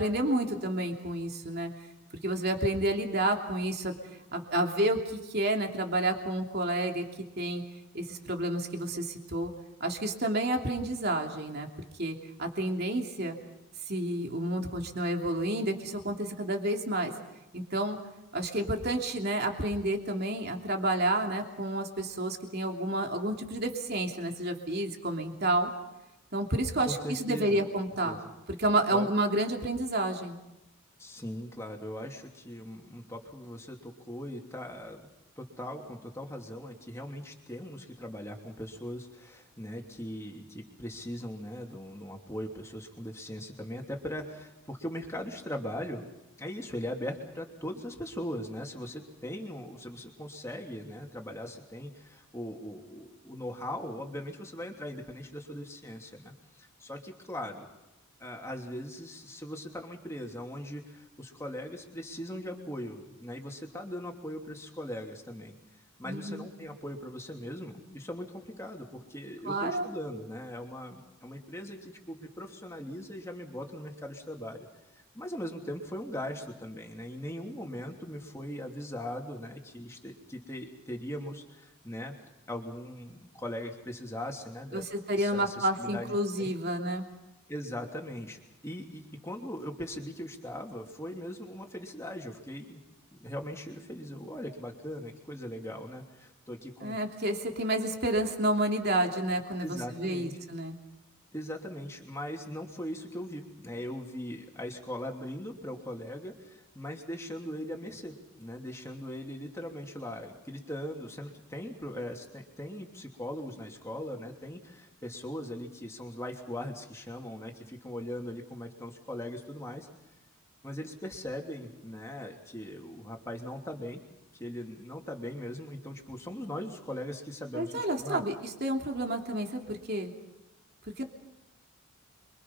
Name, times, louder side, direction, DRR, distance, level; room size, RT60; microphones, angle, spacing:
voice 1, 0.0-1.7 2.2-4.0 4.3-7.0 7.4-7.6 7.9-9.5 9.8-11.7 12.0-13.4 13.9-17.1 17.5-18.0 18.3-25.7 26.3-28.2 28.6-30.4 66.0-66.4 69.4-69.9 84.7-87.1 96.8-100.7 127.5-130.1 131.0-131.1, right 1 dB, 45° right, 2 dB, 3.0 m, -30 dB
voice 2, 26.8-27.6 28.0-28.2 28.9-29.1 31.0-35.1 35.4-46.1 46.4-57.7 58.2-65.6 66.0-74.7 74.9-82.1 82.5-84.8 85.2-86.5 87.5-92.8 93.1-97.0 99.6-100.4 101.3-119.9 120.6-124.0 124.4-128.2, equal, 15° left, 1 dB, 3.0 m, -40 dB
28.0 x 24.5 x 5.6 m, 0.99 s
head